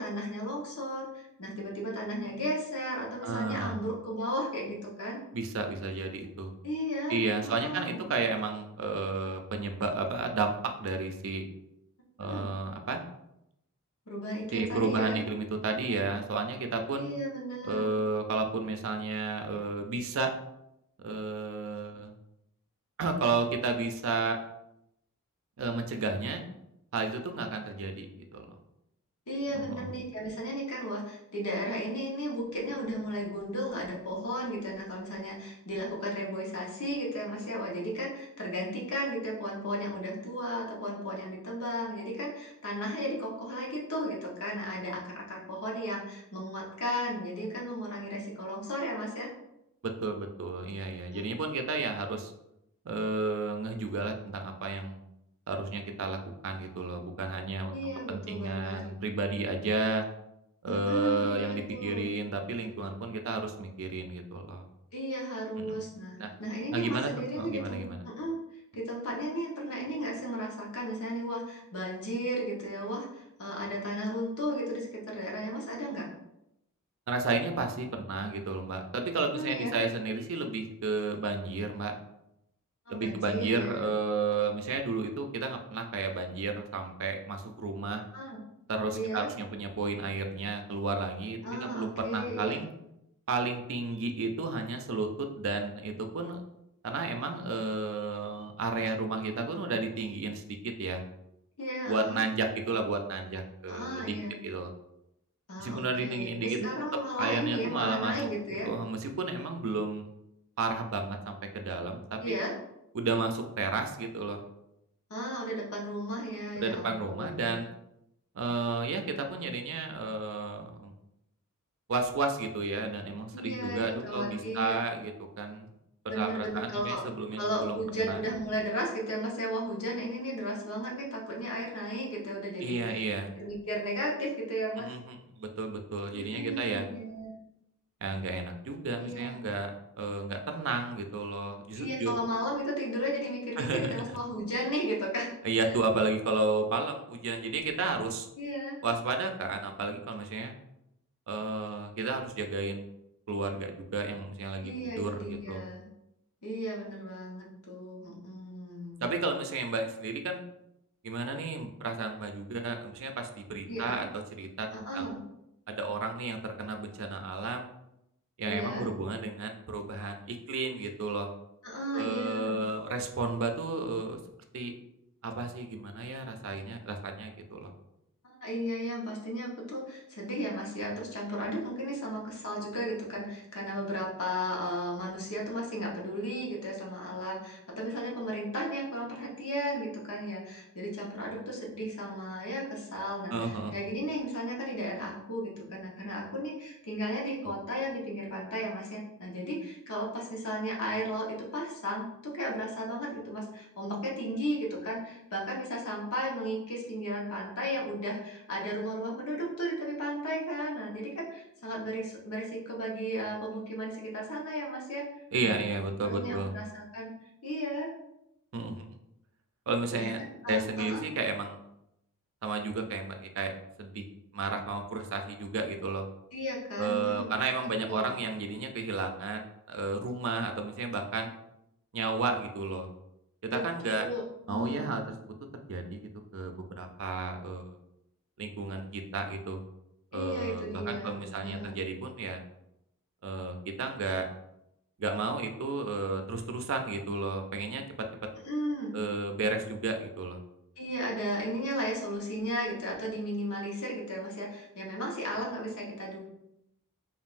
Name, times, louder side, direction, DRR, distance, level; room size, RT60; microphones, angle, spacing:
voice 1, 0.0-5.2 6.6-8.0 12.2-12.5 14.1-15.2 17.0-17.9 29.3-49.3 51.1-51.2 57.7-58.8 60.7-62.1 64.9-68.3 68.7-76.0 79.3-79.8 82.9-83.9 88.1-88.4 88.9-89.3 91.4-92.6 101.6-102.2 103.7-104.3 105.5-108.7 112.2-112.5 115.1-117.5 123.3-124.7 126.1-127.0 127.4-133.0 133.4-134.9 136.1-137.3 139.0-139.4 141.7-145.3 145.6-145.7 148.4-148.8 154.6-155.8 156.4-159.1 163.7-164.0 164.7-165.2 168.4-168.9 171.6-172.6 178.2-215.0 215.4-215.7 216.0-217.1 217.4-217.9 219.9-220.1 220.4-221.0 226.3-227.3 227.6-228.1 233.5-234.2 234.5-234.9 240.1-241.7 248.4-249.0 250.8-256.2, equal, 80° left, -1 dB, 1.1 m, -35 dB
voice 2, 3.2-3.8 5.3-6.5 7.1-11.4 12.2-13.0 14.5-17.1 17.6-20.4 21.0-22.1 23.0-24.4 25.6-26.4 26.9-28.5 29.5-29.9 49.8-52.3 52.8-55.0 55.5-57.8 58.1-60.1 60.6-64.6 65.6-65.8 66.2-66.3 66.7-67.1 67.4-68.0 77.1-81.9 82.9-88.0 88.7-92.7 93.3-95.1 95.4-96.4 96.8-101.0 101.9-104.1 104.4-104.7 105.6-106.7 107.2-108.1 108.7-110.0 110.6-112.3 112.9-114.4 116.6-117.7 118.3-120.9 121.9-125.7 126.1-128.2 132.6-133.3 134.8-136.9 138.0-139.7 140.0-142.2 143.6-143.9 145.4-148.3 148.8-150.5 151.3-152.8 153.3-155.6 159.0-160.4 161.0-165.1 165.7-167.7 168.4-171.3 171.9-174.2 174.5-174.7 175.2-177.7 193.3-193.7 215.3-216.5 218.5-218.9 219.7-220.2 220.5-221.6 222.4-223.5 223.8-224.0 224.3-226.0 226.8-231.3 231.9-232.9 233.4-234.1 234.5-235.0 235.7-237.8 238.4-239.6 240.1-242.4 243.2-244.3 245.0-248.1 248.9-250.4, right 3 dB, 60° right, 6 dB, 0.5 m, -32 dB
5.2 x 2.5 x 2.5 m, 0.81 s
head